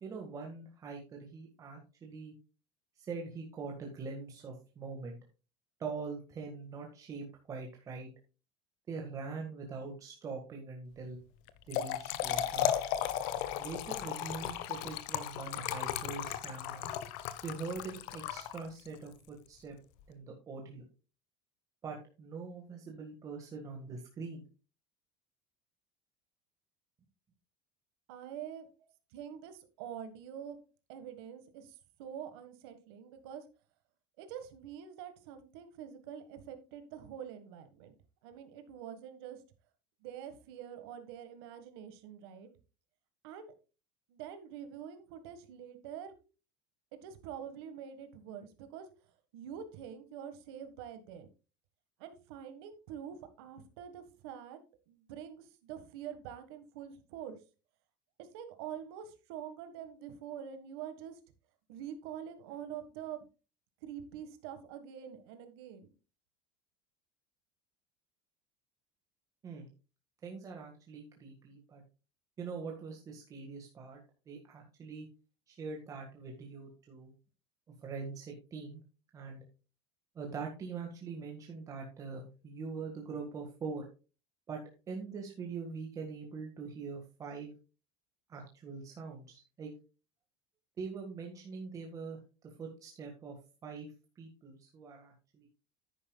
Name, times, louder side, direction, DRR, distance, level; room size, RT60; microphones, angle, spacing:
voice 1, 0.0-2.3 3.0-5.2 5.8-8.1 8.9-11.2 11.7-12.9 13.6-16.9 17.4-19.8 20.1-20.8 21.8-24.4 69.4-69.7 70.2-71.8 72.4-74.0 74.3-75.1 75.5-77.1 77.8-78.8 79.1-79.4 80.1-83.8 84.5-87.5 88.3-89.7 90.8-92.2 92.6-93.4 93.6-93.9 94.1-95.5, right 4 dB, 25° right, 1 dB, 1.7 m, -43 dB
Trickle dribble / Fill (with liquid), 11.5-18.9, left 11 dB, 65° left, 0.9 m, -35 dB
voice 2, 28.1-28.7 29.1-30.6 30.9-33.4 34.2-37.9 38.2-39.4 40.0-42.5 43.2-43.5 44.1-46.1 46.9-48.9 49.3-51.3 52.0-54.6 54.9-57.4 58.2-61.2 61.7-63.3 63.8-65.9, right 9 dB, 80° right, 9 dB, 1.6 m, -46 dB
10.0 x 9.8 x 2.3 m, 0.32 s
cardioid pair, 150°, 13 cm